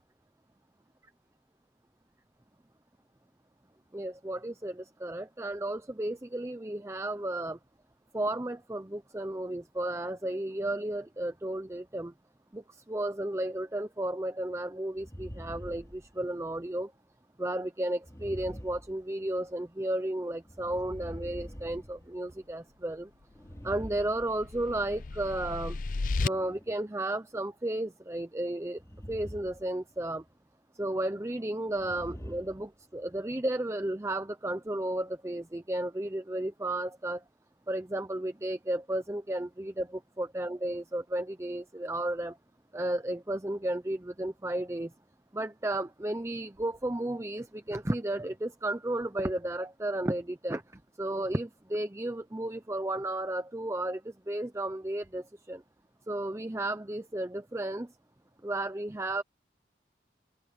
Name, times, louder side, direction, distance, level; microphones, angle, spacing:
voice 1, 3.9-7.6 8.1-12.1 12.5-16.9 17.4-23.1 23.6-25.8 26.2-28.8 29.1-30.2 30.7-37.2 37.7-42.4 42.7-44.9 45.3-55.6 56.1-57.9 58.4-59.2, right 1 dB, 15° right, 0.6 m, -33 dB
sound 1, 15.0-16.6 18.0-19.5 20.4-22.6 23.3-24.9 26.0-26.8 28.8-29.7 30.0-30.3 31.7-33.2, equal, 20° left, 4.1 m, -45 dB
sound 2, 23.5-26.3, left 3 dB, 50° left, 0.5 m, -34 dB
head